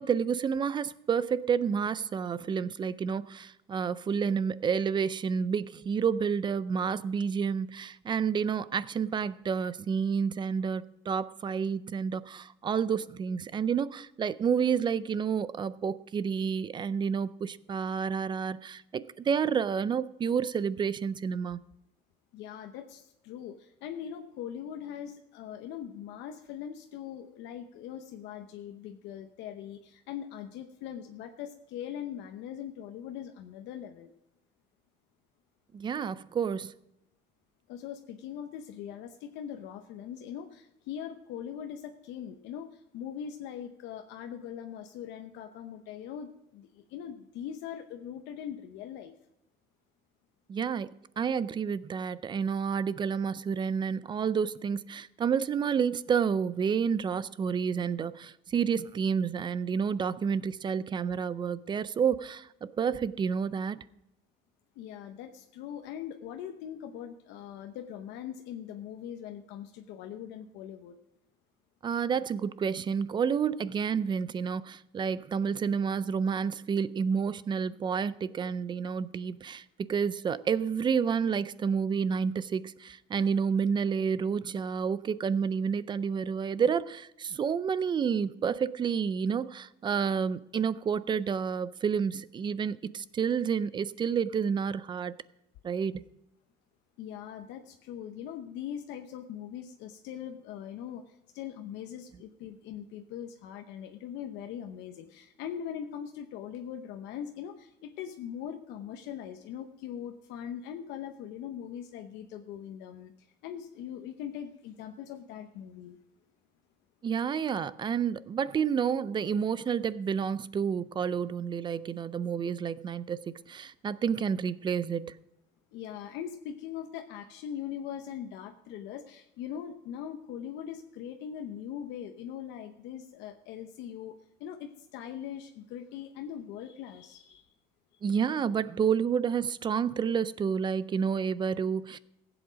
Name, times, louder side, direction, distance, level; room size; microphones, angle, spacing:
voice 1, 0.0-21.6 35.7-36.7 50.5-63.8 71.8-95.2 95.6-96.0 117.0-125.2 138.0-142.0, right 6 dB, 25° right, 0.4 m, -30 dB
voice 2, 22.3-34.1 37.7-49.1 64.8-71.0 97.0-116.0 125.7-134.1 134.4-137.5, left 9 dB, 80° left, 0.8 m, -41 dB
15.5 x 7.9 x 5.0 m
cardioid pair, 140°, 18 cm